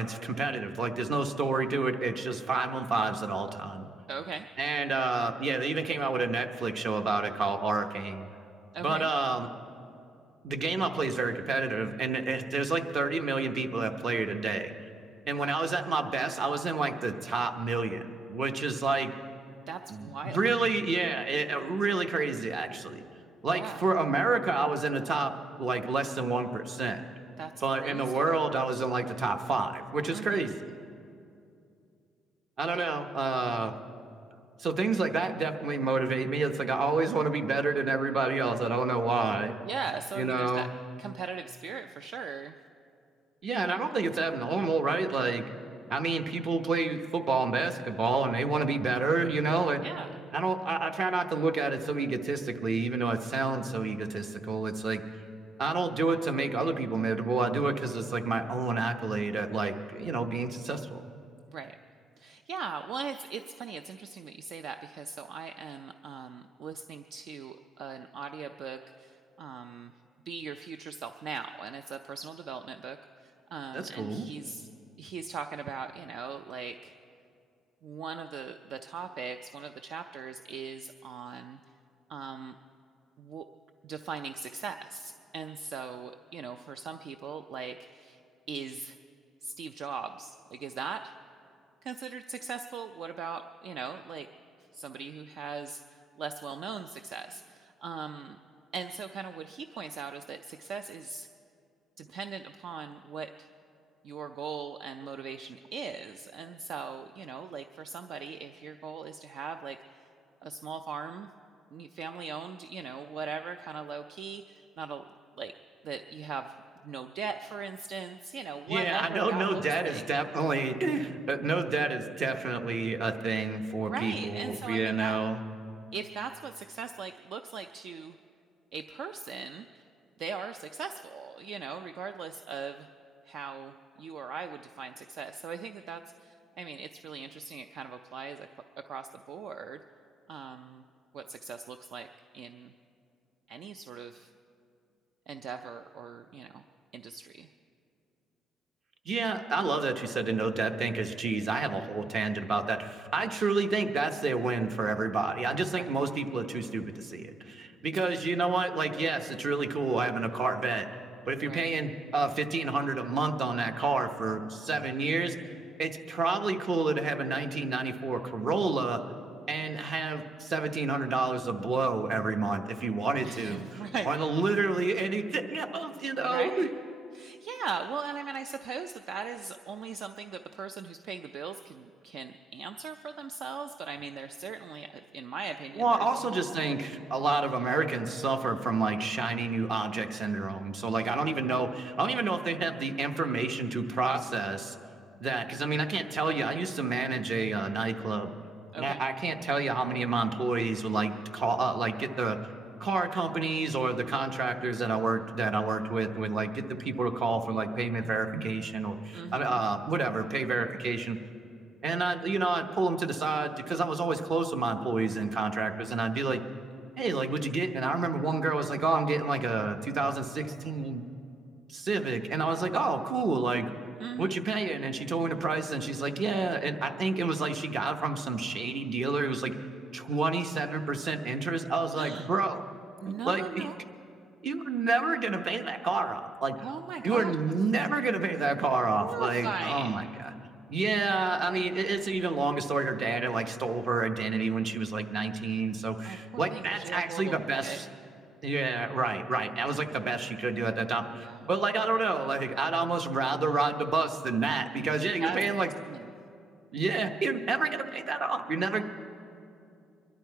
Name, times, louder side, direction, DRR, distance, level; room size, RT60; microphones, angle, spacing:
voice 1, 0.0-3.9 4.6-8.3 8.8-9.5 10.4-14.9 15.3-19.1 19.9-23.0 23.4-27.0 27.6-30.5 32.6-33.7 34.6-39.5 40.2-40.7 43.4-45.5 45.9-49.8 50.3-55.0 55.6-61.0 73.7-74.3 118.7-125.4 149.1-160.9 161.3-165.3 165.8-169.0 169.5-176.7 185.8-194.7 195.2-198.3 198.8-202.4 202.8-211.2 211.8-216.4 217.0-221.0 221.7-223.7 224.2-232.6 233.1-233.7 234.4-236.6 237.0-240.0 240.7-247.8 248.4-255.7 256.7-258.8, right 3 dB, 40° right, 7 dB, 0.8 m, -29 dB
voice 2, 4.1-4.5 8.7-9.1 15.3-15.6 19.7-20.4 23.5-23.8 27.4-28.2 30.1-30.5 32.7-33.0 39.7-40.7 41.0-42.6 49.8-50.1 61.5-61.7 62.2-69.9 70.3-74.7 75.0-76.9 77.8-81.6 82.1-82.5 83.2-83.4 83.8-88.2 88.5-89.0 89.4-91.1 91.8-94.3 94.7-98.4 98.7-101.3 102.0-103.5 104.0-110.1 110.4-111.3 111.7-115.0 115.4-115.5 115.8-116.5 116.8-120.0 123.9-125.2 125.9-128.2 128.7-129.8 130.2-132.9 133.2-138.5 138.9-139.8 140.3-140.8 141.1-142.1 142.3-142.7 143.5-144.3 145.3-146.6 146.9-147.5 153.3-153.5 155.8-155.9 161.4-161.6 173.2-174.1 176.2-176.7 177.1-186.4 191.0-191.1 191.5-191.6 198.7-199.0 209.1-209.6 224.0-224.3 230.1-230.5 232.0-232.3 233.0-233.8 236.6-237.4 239.0-240.0 241.5-241.6 246.0-247.8 251.1-251.5 255.2-256.1, right 6 dB, 55° right, 8 dB, 0.4 m, -39 dB
24.0 x 11.5 x 4.6 m, 2.5 s
cardioid pair, 160°, 0 cm